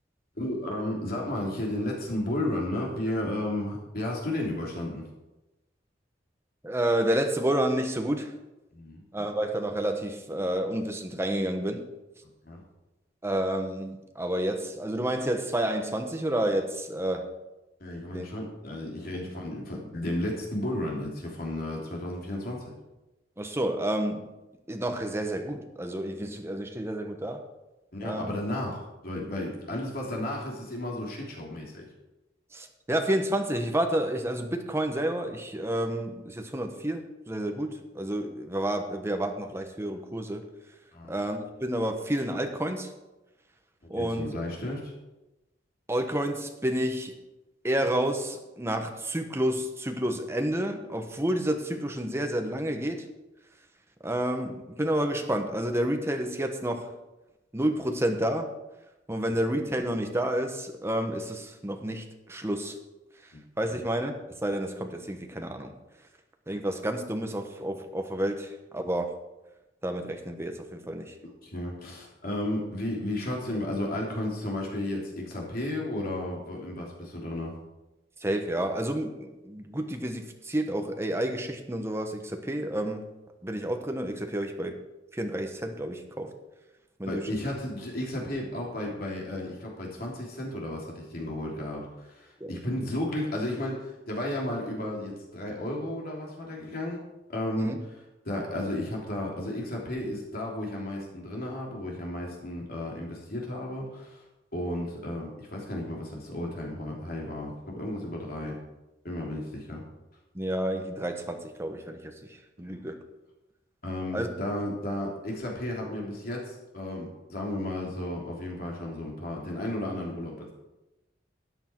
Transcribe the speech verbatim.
Du, ähm, sag mal, hier den letzten Bullrun, ne? Wie, ähm, wie hast du den überstanden? Äh, der letzte Bullrun nicht so gut, Mhm. äh, weil ich da noch relativ äh, unwissend reingegangen bin. Ja. Ähm, aber jetzt, also du meinst jetzt zwanzig einundzwanzig oder jetzt äh, Ja, ich meine den? schon. Äh, ich rede von, von dem letzten Bullrun jetzt hier von äh, zwanzig vierundzwanzig. Ach so, ähm, ist noch sehr, sehr gut. Also ich, also ich stehe sehr, sehr gut da. Ja, aber Ähm, danach. So, weil alles, was danach ist, ist immer so Shitshow-mäßig. ja, vierundzwanzig. Ich warte, ich, also Bitcoin selber, ich, ähm, ist jetzt hundertvier, sehr, sehr gut. Also wir, war, wir erwarten noch leicht höhere Kurse. Ja. Ähm, ich bin aber viel in Altcoins. Okay, zum Und Bleistift. Altcoins bin ich eher raus nach Zyklus, Zyklusende, obwohl dieser Zyklus schon sehr, sehr lange geht. Ähm, bin aber gespannt. Also der Retail ist jetzt noch null Prozent da. Und wenn der Retail noch nicht da ist, ähm, ist es noch nicht Schluss. Weiß ich meine? Es sei denn, es kommt jetzt irgendwie, keine Ahnung, irgendwas ganz Dummes auf, auf, auf der Welt. Aber damit rechnen wir jetzt auf jeden Fall nicht. Okay. Ähm, wie wie schaut's denn, also Altcoins zum Beispiel jetzt X R P oder wo- in was bist du drin? Safe, ja. Also gut diversifiziert, auch A I-Geschichten und sowas, X R P, ähm, bin ich auch drin. X R P habe ich bei vierunddreißig Cent, glaube ich, gekauft. Wenn du Weil ich hatte X R P auch bei, bei äh, ich glaube, bei zwanzig Cent oder was hatte ich den geholt gehabt. Ich bin so glücklich, also ich meine, der war ja mal über jetzt drei Euro oder was war der gegangen. Ähm, Mhm. da, also ich habe da, also X R P ist da, wo ich am meisten drin habe, wo ich am meisten äh, investiert habe. Und äh, ich weiß gar nicht mehr, was das All-Time-High war. Ich glaube, irgendwas über drei. Bin mir aber nicht sicher. Ja, irgendwie drei zwanzig, glaube ich, wenn ich jetzt nicht lüge. Ähm, Also, da, da X R P hat mir bis jetzt, ähm, sagen wir mal so, auf jeden Fall schon so ein paar, den einen oder anderen Urlaub.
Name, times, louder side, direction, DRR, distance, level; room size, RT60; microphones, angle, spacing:
voice 1, 0.3-5.1 8.7-9.0 12.4-12.6 17.8-22.8 27.9-31.9 40.9-41.1 43.8-44.9 63.3-63.4 63.7-63.8 71.2-77.6 87.1-97.0 97.3-97.7 98.2-104.2 104.5-108.6 109.0-109.8 112.7-112.8 113.8-120.5, left 1 dB, 55° left, -1 dB, 3.2 m, -33 dB
voice 2, 6.6-8.3 9.1-11.9 13.2-17.3 18.1-18.3 23.4-24.3 24.7-27.4 28.0-28.4 32.5-40.4 41.1-42.9 43.9-44.3 45.9-47.2 47.6-53.1 54.0-56.9 57.5-58.6 59.1-62.8 63.6-65.7 66.5-69.1 69.8-71.1 78.2-83.1 83.4-84.8 85.1-86.3 87.0-87.3 92.4-92.5 97.6-97.8 110.3-113.0 114.1-114.3, right 1 dB, 15° right, 5 dB, 1.2 m, -30 dB
13.0 x 8.9 x 4.6 m, 1.0 s
head